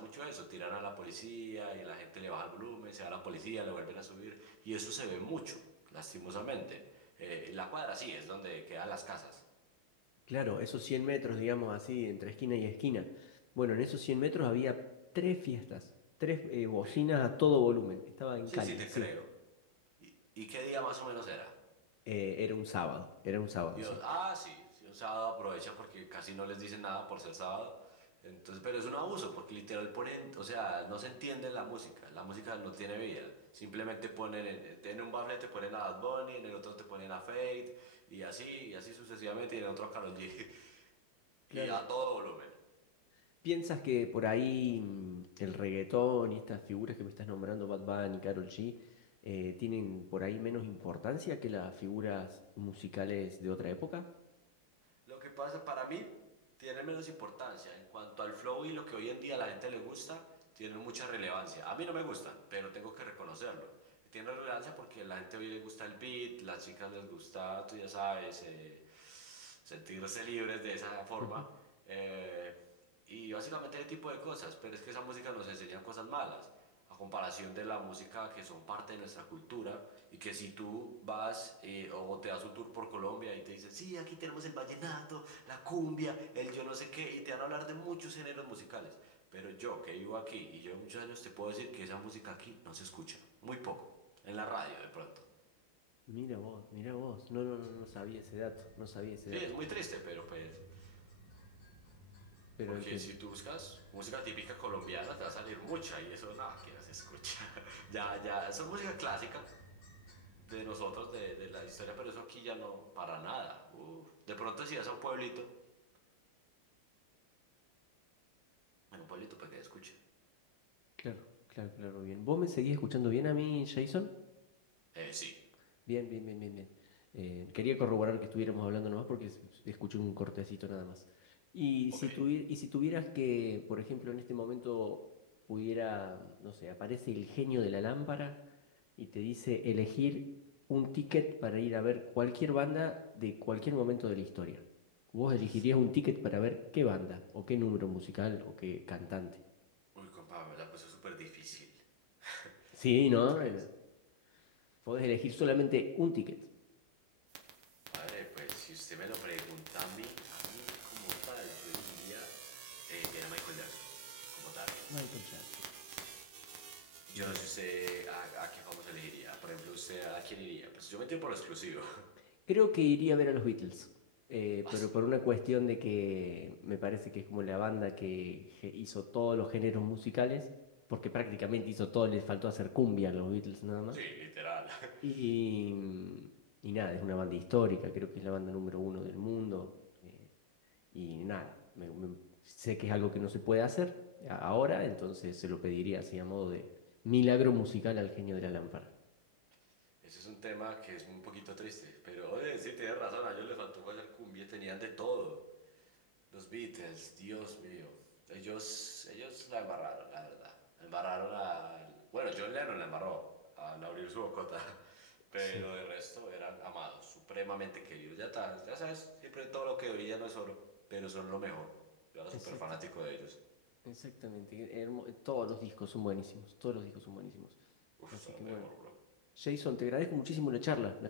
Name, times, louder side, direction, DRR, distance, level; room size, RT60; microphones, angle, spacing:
voice 1, 0.0-5.6 5.9-9.4 16.8-17.0 18.5-19.2 20.0-20.1 20.4-21.5 23.8-40.9 41.5-42.6 55.1-56.1 56.6-60.2 60.6-71.5 71.9-72.6 73.1-76.5 76.9-93.8 94.2-95.2 99.3-101.0 102.7-109.5 110.5-115.5 118.9-120.0 124.9-125.4 131.9-132.2 145.5-145.6 150.0-151.8 152.2-152.8 153.4-153.5 157.9-162.3 162.9-163.8 164.3-164.7 167.1-172.0 174.6-174.9 183.9-185.3 200.0-205.4 206.3-208.0 208.3-213.2 213.6-220.6 220.9-221.7 222.1-223.4 228.0-228.9, right 4 dB, 60° right, 4 dB, 1.8 m, -43 dB
voice 2, 10.3-14.8 15.1-15.9 16.2-19.1 22.1-23.9 41.5-41.8 43.4-48.7 49.3-52.3 52.6-54.0 96.1-99.4 102.6-103.1 121.0-121.2 121.5-124.1 125.9-126.7 127.1-129.4 129.7-131.0 131.5-135.0 135.5-138.3 139.0-140.2 140.7-144.6 145.1-149.3 152.8-153.7 154.9-156.3 164.9-165.4 167.1-167.4 172.5-173.9 174.3-180.4 180.9-184.0 185.0-186.3 186.6-189.7 190.0-190.1 190.9-192.2 192.4-193.9 194.2-196.7 197.0-198.8 215.4-215.6 222.3-222.6 223.8-226.3 226.6-227.5 228.1-228.7 229.4-231.0, left 8 dB, 70° left, 9 dB, 1.2 m, -35 dB
slinky sounds, 97.6-112.0, right 1 dB, 55° left, 2.7 m, -57 dB
sound 1, 157.3-170.3, right 7 dB, 85° right, 1.9 m, -48 dB
18.0 x 7.7 x 3.6 m, 0.98 s
omnidirectional pair, 2.3 m